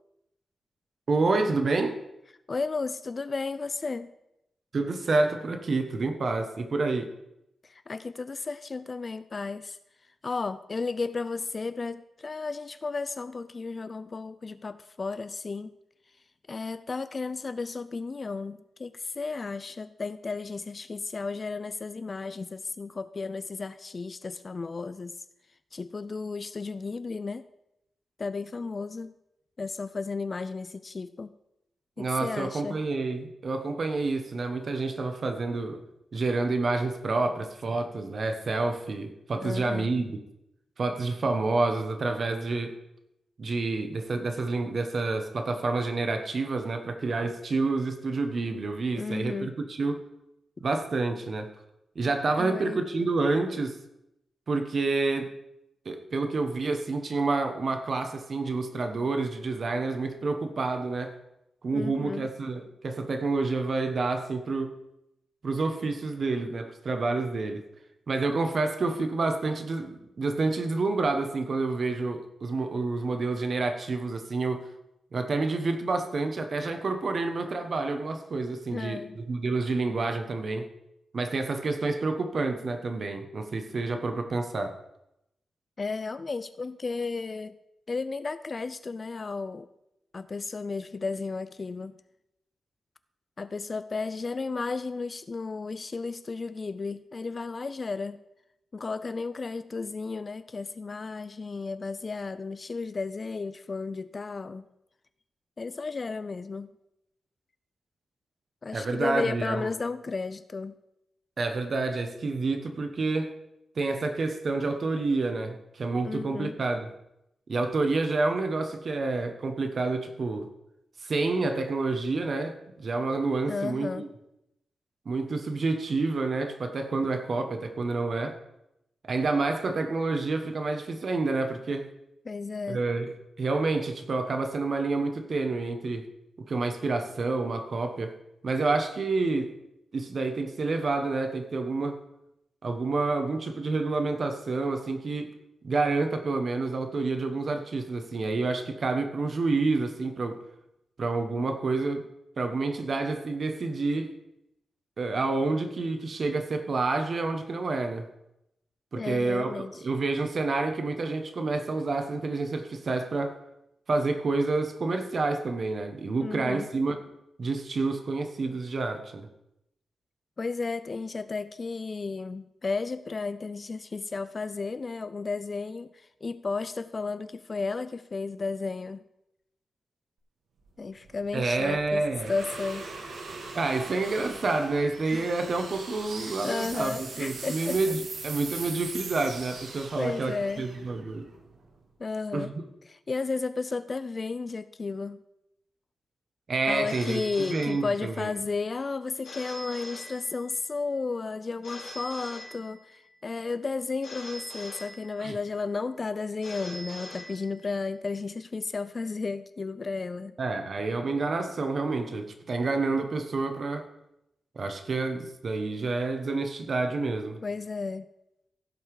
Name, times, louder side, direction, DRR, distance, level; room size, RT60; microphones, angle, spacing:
voice 1, 1.1-2.0 4.7-7.1 32.0-35.8 36.1-40.1 40.8-42.8 43.4-50.0 50.6-51.5 51.9-53.8 54.5-55.3 55.8-61.1 61.6-64.7 65.4-67.6 68.1-74.6 75.1-80.7 81.1-84.8 108.7-109.6 111.4-113.3 113.8-116.8 117.5-120.5 121.0-124.1 125.0-128.4 129.0-131.9 132.7-136.1 136.4-138.1 138.4-139.5 139.9-142.0 142.6-145.3 145.6-150.4 151.0-152.1 152.4-154.1 155.0-158.1 158.9-163.4 163.9-167.0 167.4-169.3 181.3-182.3 183.5-191.3 192.3-192.6 196.5-197.2 197.5-198.3 205.2-205.3 210.4-213.9 214.6-217.4, right 3 dB, 40° right, 6 dB, 1.2 m, -28 dB
voice 2, 2.5-4.1 7.6-9.8 10.2-15.7 16.5-25.2 25.7-27.5 28.2-29.1 29.6-31.3 32.0-32.8 39.4-39.9 48.9-49.6 52.4-52.8 61.7-62.3 78.7-79.2 85.8-87.6 87.9-89.7 90.1-92.0 93.4-98.2 98.7-104.7 105.6-106.7 108.6-110.8 116.0-116.6 123.5-124.1 132.2-132.8 158.9-159.8 166.2-166.7 170.4-179.0 180.8-182.0 182.3-183.0 185.1-185.3 186.2-187.8 190.0-190.7 192.0-192.5 192.9-195.2 196.7-210.4 217.4-218.0, left 4 dB, 30° left, 14 dB, 0.3 m, -33 dB
sound 1, 180.7-191.9, right 4 dB, 75° right, 1.9 m, -41 dB
Telephone, 196.8-198.3 199.2-200.7 201.6-203.1 204.0-205.5 206.4-207.9, left 1 dB, 85° left, 2.9 m, -43 dB
16.0 x 5.6 x 4.8 m, 0.84 s
wide cardioid pair, 170°, 0 cm